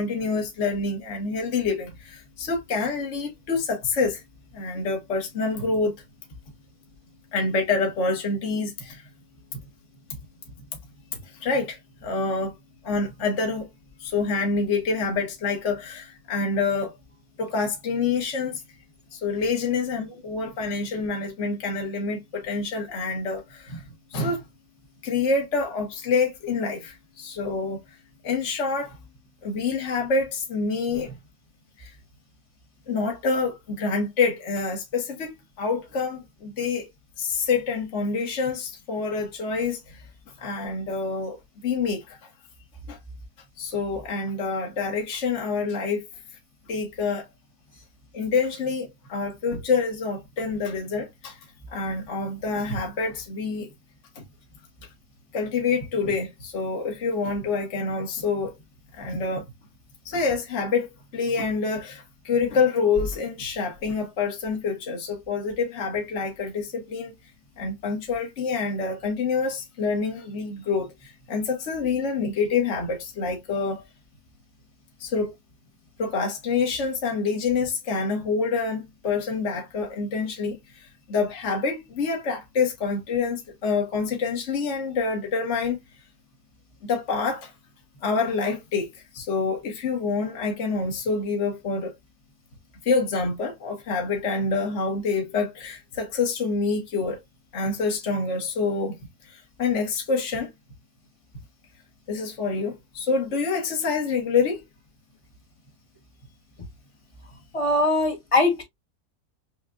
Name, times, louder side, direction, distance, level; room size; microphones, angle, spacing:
voice 1, 0.0-4.2 4.5-5.9 7.3-9.0 9.5-9.6 11.1-12.5 12.8-13.7 14.0-17.0 17.4-18.6 19.1-23.8 24.1-24.4 25.0-27.8 28.2-29.0 29.4-31.2 31.8-31.9 32.9-36.9 37.2-40.0 40.4-41.4 41.6-42.2 42.9-43.0 43.6-46.0 46.7-47.3 48.1-51.4 51.7-53.7 54.1-54.2 55.3-58.5 59.0-59.4 60.0-60.9 61.1-67.1 67.6-73.9 75.0-75.3 76.0-85.8 86.8-87.5 88.0-91.9 92.8-97.2 97.5-99.0 99.2-100.5 102.1-104.6, left 4 dB, 50° left, 1.4 m, -27 dB
voice 2, 107.5-108.6, left 2 dB, 25° left, 1.0 m, -21 dB
6.4 x 2.3 x 2.4 m
omnidirectional pair, 1.7 m